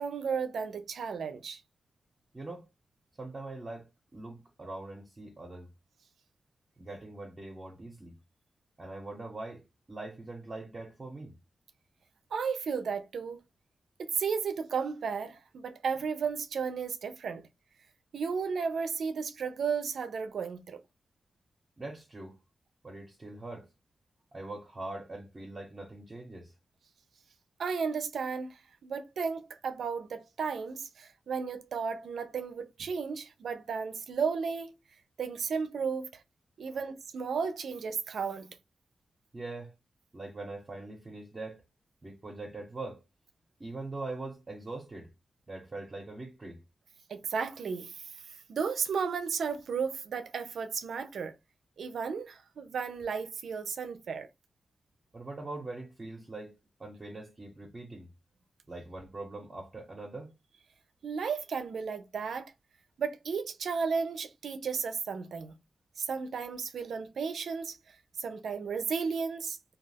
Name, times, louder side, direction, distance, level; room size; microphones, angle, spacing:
voice 1, 0.0-1.6 12.3-13.4 14.0-17.5 18.1-20.8 27.6-28.5 28.8-34.7 35.2-36.2 36.6-38.5 47.1-48.0 48.5-51.3 51.8-54.3 61.0-62.5 63.0-65.5 66.0-67.8 68.2-69.6, right 5 dB, 85° right, 0.5 m, -34 dB
voice 2, 2.3-2.7 3.2-5.7 6.8-8.2 8.8-11.3 21.8-22.4 22.8-23.7 24.3-26.5 36.6-36.7 39.3-39.7 40.1-41.6 42.0-43.0 43.6-45.1 45.5-46.6 55.1-56.5 56.8-58.1 58.7-60.3, right 2 dB, 35° right, 0.9 m, -42 dB
2.3 x 2.3 x 3.3 m
cardioid pair, 70°, 0 cm